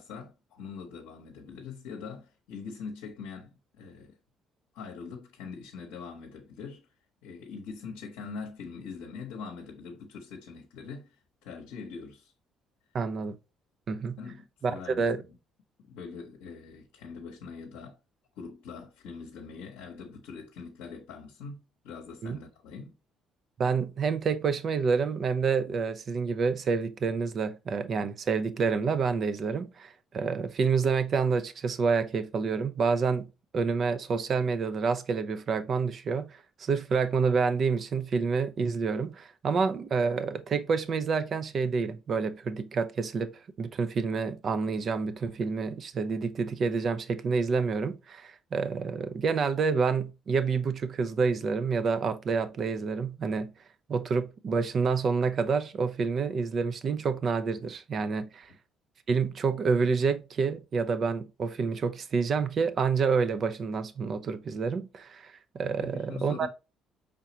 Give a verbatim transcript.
varsa onunla devam edebiliriz ya da ilgisini çekmeyen e, ayrılıp kendi işine devam edebilir. E, ilgisini çekenler filmi izlemeye devam edebilir. Bu tür seçenekleri tercih ediyoruz. Anladım. Hı hı. Sen Bence sever de misin böyle e, kendi başına ya da grupla film izlemeyi, evde bu tür etkinlikler yapar mısın? Biraz da hı. senden alayım. Ben hem tek başıma izlerim hem de e, sizin gibi sevdiklerinizle e, yani sevdiklerimle ben de izlerim. E, film izlemekten de açıkçası bayağı keyif alıyorum. Bazen önüme sosyal medyada rastgele bir fragman düşüyor. Sırf fragmanı beğendiğim için filmi izliyorum. Ama e, tek başıma izlerken şey değilim. Böyle pür dikkat kesilip bütün filmi anlayacağım, bütün filmi işte didik didik edeceğim şeklinde izlemiyorum. Ee, genelde ben ya bir buçuk hızda izlerim ya da atlaya atlaya izlerim. Hani oturup başından sonuna kadar o filmi izlemişliğim çok nadirdir. Yani film çok övülecek ki ya da ben o filmi çok isteyeceğim ki anca öyle başından sonuna oturup izlerim. Ee, Biliyor musun? onlar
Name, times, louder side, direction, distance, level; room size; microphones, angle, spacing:
voice 1, 0.0-4.2 4.7-6.8 7.2-11.2 11.4-12.3 14.2-15.1 15.9-18.0 18.4-22.9 65.8-66.5, left 5 dB, 80° left, 0.8 m, -43 dB
voice 2, 12.9-13.4 13.9-14.2 14.6-15.2 22.2-22.4 23.6-33.3 33.5-43.3 43.6-53.5 53.9-58.5 59.1-66.5, right 5 dB, 50° right, 0.6 m, -28 dB
4.8 x 3.6 x 2.8 m
hypercardioid pair, 60°, 0 cm